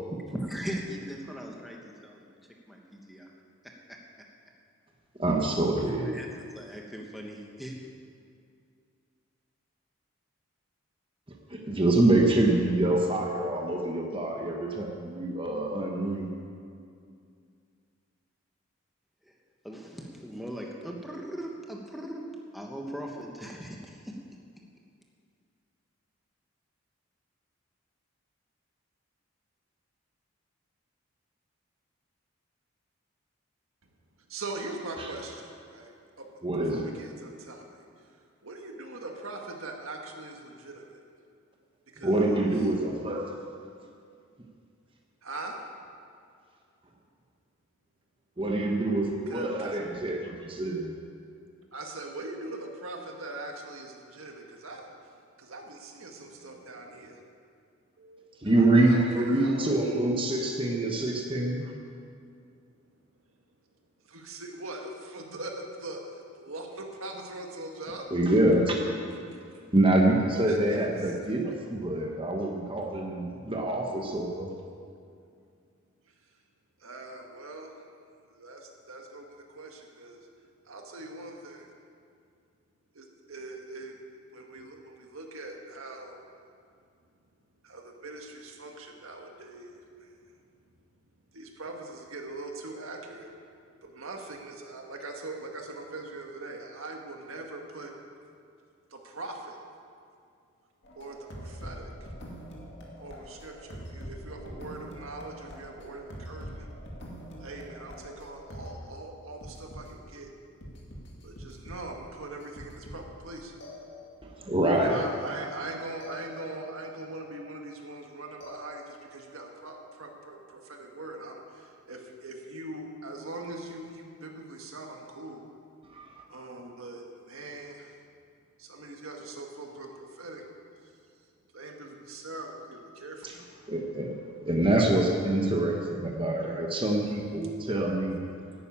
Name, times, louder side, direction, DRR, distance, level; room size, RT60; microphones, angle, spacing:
voice 1, 0.3-2.4 2.7-3.3 6.0-7.8 19.6-22.3 22.5-24.1, equal, ahead, -1 dB, 1.2 m, -39 dB
voice 2, 5.2-6.1 11.3-16.3 35.0-35.1 36.4-36.9 42.0-43.3 48.4-51.0 58.4-61.7 68.1-68.8 69.7-74.5 114.2-115.0 125.9-126.2 133.2-133.4 133.7-134.1 134.4-138.2, right 1 dB, 25° right, 1 dB, 1.1 m, -26 dB
voice 3, 34.3-35.9 36.7-37.8 38.4-41.0 41.9-42.3 45.2-45.7 49.3-49.7 51.7-54.9 55.4-57.2 58.0-59.7 64.1-68.0 70.5-70.8 71.3-71.4 76.8-77.7 78.3-80.2 80.6-81.7 82.9-84.0 84.3-86.2 87.6-90.1 91.3-93.3 93.8-97.9 98.9-99.6 100.9-101.9 103.0-106.7 107.4-110.3 111.2-113.5 114.9-125.4 126.3-127.9 128.6-130.4 131.5-133.3, right 2 dB, 75° right, 2 dB, 1.7 m, -41 dB
sound 1, 100.8-108.8 109.4-109.9 110.6-112.0 112.4-113.2 113.6-114.4 116.0-116.8 118.4-119.2, equal, 55° left, 2.4 m, -44 dB
11.5 x 9.4 x 8.6 m, 2.4 s
head